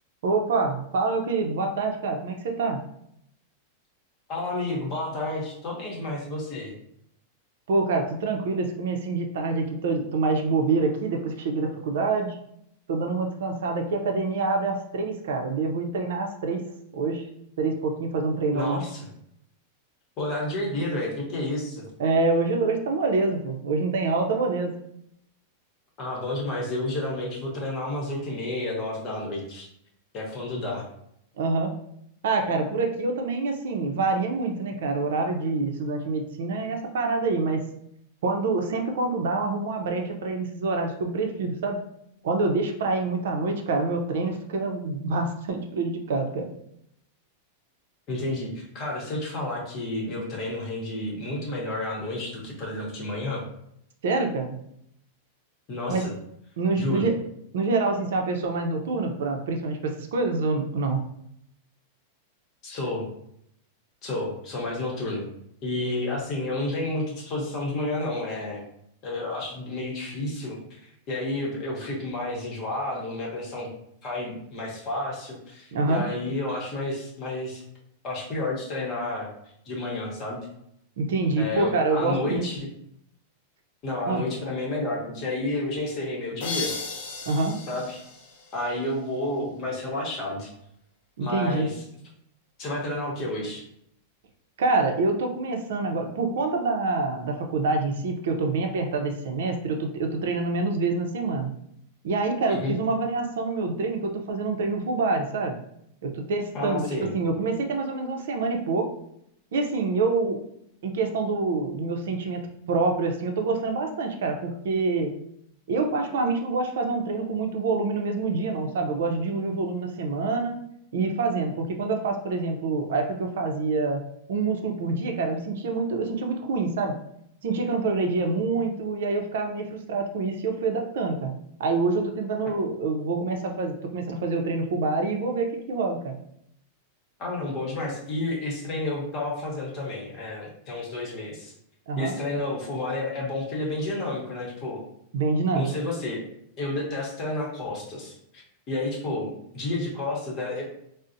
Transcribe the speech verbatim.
Opa, fala, meu querido. Boa tarde, cara. Como é que você tá? Fala, amigo. Boa tarde. Tô bem demais, e você? Pô, cara, tô tranquilo. Esse comecinho de tarde aqui, tô, tô mais de bobeira aqui, depois que cheguei da faculdade. Tô dando uma descansada aqui. A academia abre às três, cara. Devo ir treinar às três hoje. Três e pouquinho, fazer um treinão. Nossa, horário de herdeiro, velho. Que que é isso? É, hoje, hoje tá moleza, pô. Hoje não tem aula, tá moleza. Ah, bom demais. Eu geralmente vou treinar umas oito e meia, nove da noite. É quando dá. Aham. Ah, cara, por aqui eu também, assim, varia muito, né, cara? O horário de estudante de medicina é essa parada aí, mas quando, sempre quando dá, eu arrumo uma brecha pra ir nesses horários que eu prefiro, sabe? Quando eu deixo pra ir muito à noite, cara, meu treino fica bastante prejudicado, cara. Entendi. Cara, se eu te falar que meu treino rende muito melhor à noite do que, por exemplo, de manhã, Sério, cara? Mas, nossa, no, no, juro. ge- no geral, assim, você é uma pessoa mais noturna, pra, principalmente pra essas coisas, ou não? Sou, sou, sou mais noturno. E, assim, eu não tenho muita disposição de manhã, não. É, eu acho meio difícil. E aí eu eu fico mais enjoado, minha atenção cai mais fácil. E Aham. aí eu acho mais, mais, eu acho pior de treinar de manhã, sabe? Entendi. Pô, É, cara, eu à gosto muito. noite, não, à noite Ah, pra mim é melhor, porque aí eu já encerrei meu dia, aham. sabe? Aí eu vou mais relaxado. Entendi. Mas você vai treinar o que hoje? Cara, eu tô começando agora, por conta da, da faculdade em si, porque eu tô bem apertado esse semestre, eu tô, eu tô treinando menos vezes na semana. E aí, cara, eu fiz Uhum. uma variação no meu treino, que eu tô fazendo um treino full body, sabe? Eu tô Ah, testando, tipo sei. assim, eu comecei a ter mais ou menos uma semana e pouco, e assim, eu, em questão do, do meu sentimento próprio, assim, eu tô gostando bastante, cara, porque eu particularmente não gosto de fazer um treino com muito volume no mesmo dia, não, sabe? Eu gosto de diluir o volume na semana e ir fazendo, porque quando eu faço, por exemplo, a época que eu fazia um músculo por dia, cara, eu me sentia muito, eu sentia muito ruim, sabe? Sentia que eu não progredia muito, e aí eu ficava meio frustrado com isso e eu fui adaptando, cara. Aí hoje eu tô tentando, eu vou começar a fazer, tô começando a fazer o treino full body e vou ver o que que rola, cara. Ah, não, bom demais. E esse treino eu tava fazendo também, é, tem uns dois meses. E esse Aham. treino full body é, é bom porque ele é bem dinâmico, né? Tipo, Bem não sei dinâmico. você, eu detesto treinar costas. E aí, tipo, dia de costas, é,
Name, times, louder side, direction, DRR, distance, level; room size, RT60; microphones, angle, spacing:
voice 1, 0.2-2.8 7.7-12.4 12.9-17.3 17.6-18.8 22.0-24.7 31.4-31.7 32.2-37.6 38.2-41.8 42.2-46.5 54.0-54.5 55.9-56.1 56.6-57.1 57.5-61.0 75.7-76.1 81.0-82.4 84.1-84.3 87.3-87.6 91.2-91.7 94.6-101.5 102.0-105.6 106.0-106.9 107.1-108.9 109.5-110.4 110.8-115.1 115.7-120.6 120.9-124.0 124.3-126.9 127.4-131.3 131.6-136.2 141.9-142.2 145.1-145.7, right 3 dB, 75° right, 3 dB, 0.5 m, -26 dB
voice 2, 4.3-6.7 18.5-19.1 20.2-21.8 26.0-29.7 30.1-30.8 48.1-53.4 55.7-56.1 56.8-57.1 62.6-63.1 64.0-65.2 65.6-68.6 69.0-73.7 74.0-77.6 78.0-79.3 79.6-80.4 81.4-82.7 83.8-86.7 87.7-88.0 88.5-90.5 91.2-91.8 92.6-93.6 102.5-102.7 106.5-107.1 137.2-141.5 142.0-144.8 145.5-146.2 146.6-150.6, left 2 dB, 35° left, -2 dB, 0.9 m, -30 dB
sound 1, 86.4-89.1, left 4 dB, 60° left, 0.7 m, -36 dB
3.8 x 2.0 x 2.6 m, 0.74 s
supercardioid pair, 155°, 0 cm